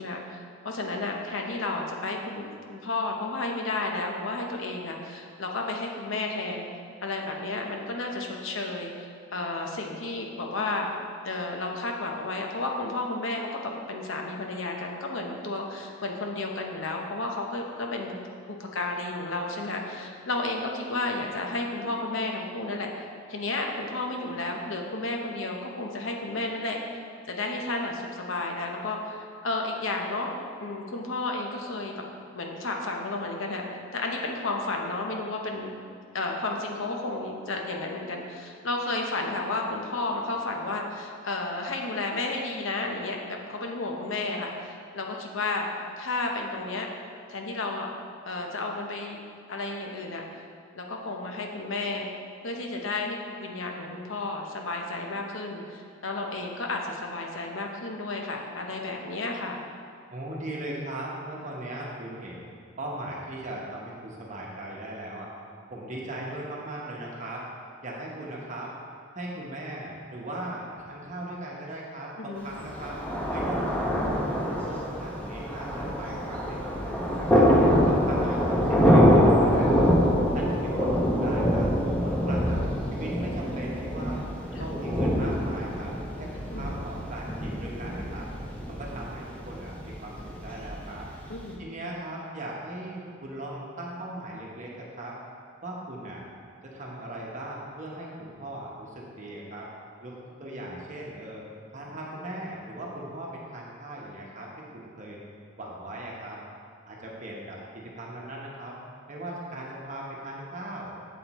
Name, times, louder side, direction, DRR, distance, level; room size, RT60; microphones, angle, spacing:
voice 1, 0.0-6.6 7.0-10.9 11.2-18.2 18.5-22.9 23.3-30.3 30.6-31.9 32.3-33.6 33.9-35.7 36.1-45.7 46.0-46.9 47.3-47.9 48.3-49.2 49.5-50.4 50.7-52.1 52.4-59.6 72.2-72.5 84.6-84.8 86.5-86.8 91.3-91.6, left 2 dB, 70° left, 1 dB, 0.9 m, -32 dB
voice 2, 60.1-62.5 62.8-65.3 65.7-67.4 67.8-68.7 69.1-73.0 73.3-77.5 77.9-79.9 80.3-81.7 82.0-84.2 84.6-88.3 88.7-91.1 91.6-95.2 95.6-96.2 96.6-99.7 100.0-101.4 101.7-105.2 105.6-106.4 106.9-108.8 109.1-110.9, right 1 dB, 35° right, -3 dB, 1.0 m, -38 dB
Thunder, 72.5-91.5, equal, 5° left, 0.8 m, -25 dB
7.7 x 7.2 x 3.0 m, 2.2 s
head